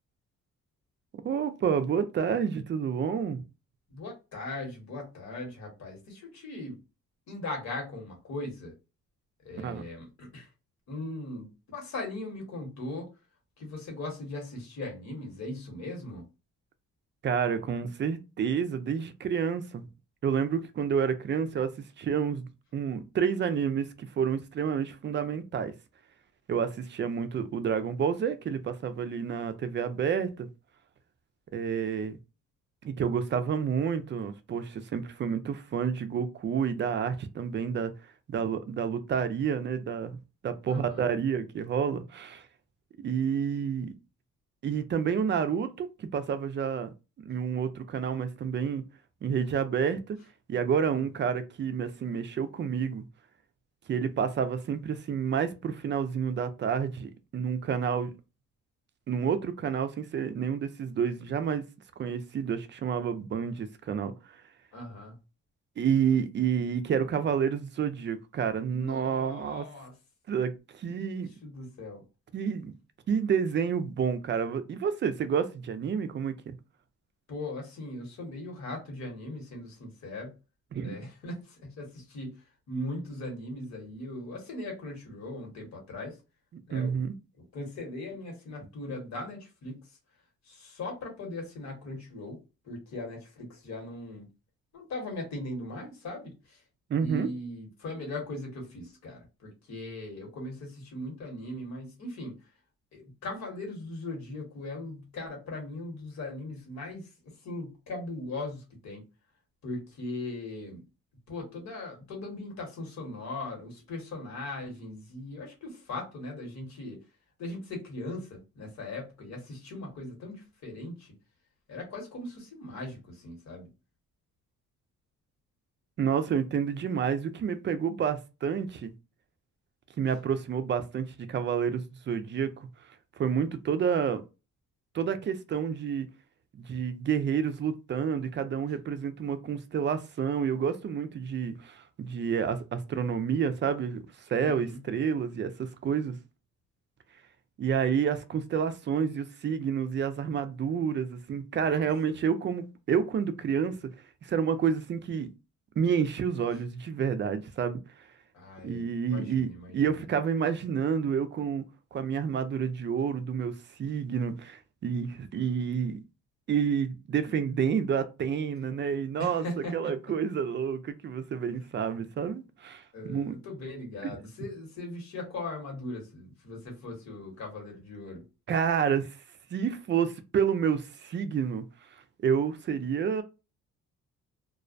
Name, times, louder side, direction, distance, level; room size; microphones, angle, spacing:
voice 1, 1.2-3.4 9.6-9.8 17.2-19.9 20.2-21.7 22.0-25.7 26.5-30.5 31.5-32.2 32.8-37.9 38.3-40.2 40.4-42.4 43.0-43.9 44.6-46.9 47.2-48.8 49.2-50.2 50.5-53.0 53.9-58.1 59.1-61.6 62.0-64.1 65.8-69.7 70.3-71.3 72.3-72.7 73.1-76.5 80.7-81.0 86.7-87.1 96.9-97.3 126.0-128.9 130.0-132.5 133.2-134.2 134.9-136.1 136.5-144.0 144.3-146.2 147.6-153.8 154.2-155.3 155.8-157.8 158.6-161.6 161.9-166.0 166.5-169.4 169.7-173.4 174.0-174.2 178.5-179.1 179.5-181.6 182.2-183.2, right 7 dB, 40° right, 0.4 m, -29 dB
voice 2, 3.9-6.8 7.3-8.7 9.4-10.5 10.9-13.1 13.6-16.2 40.7-41.1 64.7-65.2 68.7-69.9 70.9-72.0 77.3-80.3 80.8-86.2 86.7-87.1 87.5-89.9 90.4-92.4 92.6-94.3 94.7-96.6 97.0-102.4 102.9-109.0 109.6-110.8 111.3-117.0 117.4-121.1 121.7-123.7 144.4-144.8 151.5-151.8 158.3-160.0 169.2-169.9 172.9-178.2, left 2 dB, 65° left, 1.3 m, -39 dB
2.3 x 2.1 x 2.5 m
cardioid pair, 90°, 30 cm